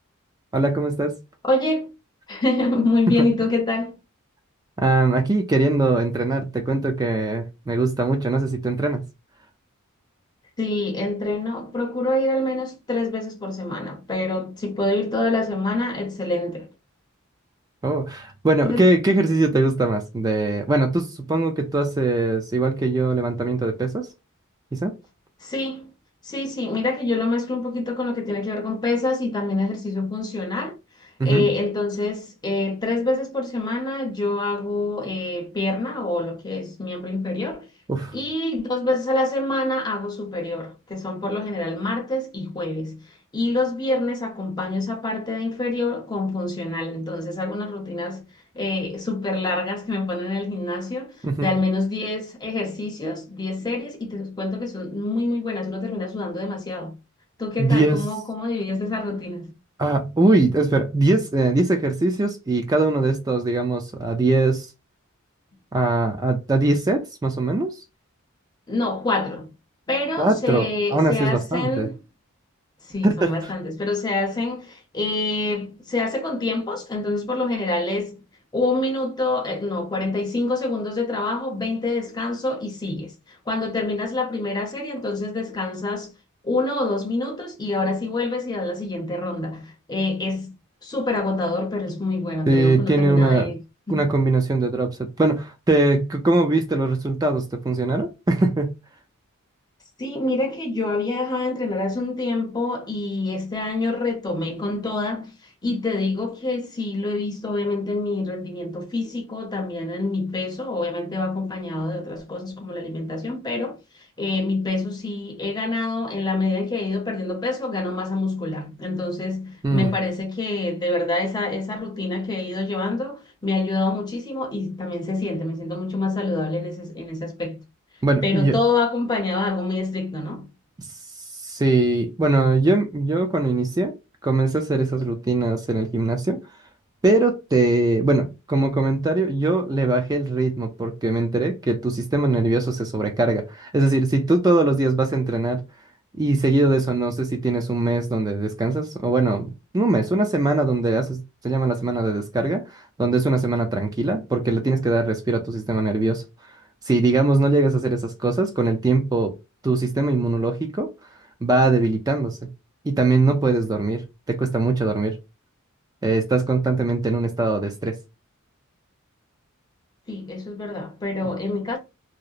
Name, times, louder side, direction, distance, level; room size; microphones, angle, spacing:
voice 1, 0.5-1.1 4.8-9.0 17.8-24.1 24.7-24.9 31.2-31.5 37.9-38.1 51.2-51.5 57.6-58.0 59.8-64.7 65.7-67.7 70.2-71.9 73.0-73.3 92.5-93.5 93.9-98.7 119.6-119.9 128.0-128.6 130.8-130.9 131.4-133.9 134.2-136.4 137.0-145.6 146.2-156.2 156.9-159.3 159.6-160.9 161.4-162.4 162.8-165.1 166.0-168.0, right 2 dB, 20° right, 0.3 m, -21 dB
voice 2, 1.4-1.9 2.3-4.0 10.6-16.7 18.6-18.8 25.4-25.9 26.2-37.7 38.1-48.3 48.5-56.9 57.4-59.5 68.7-69.5 69.9-72.0 72.8-78.2 78.5-86.1 86.4-90.6 90.8-93.6 93.9-94.1 100.0-113.8 114.2-127.6 128.2-130.5 170.1-171.8, left 2 dB, 20° left, 0.6 m, -26 dB
2.8 x 2.0 x 2.3 m
head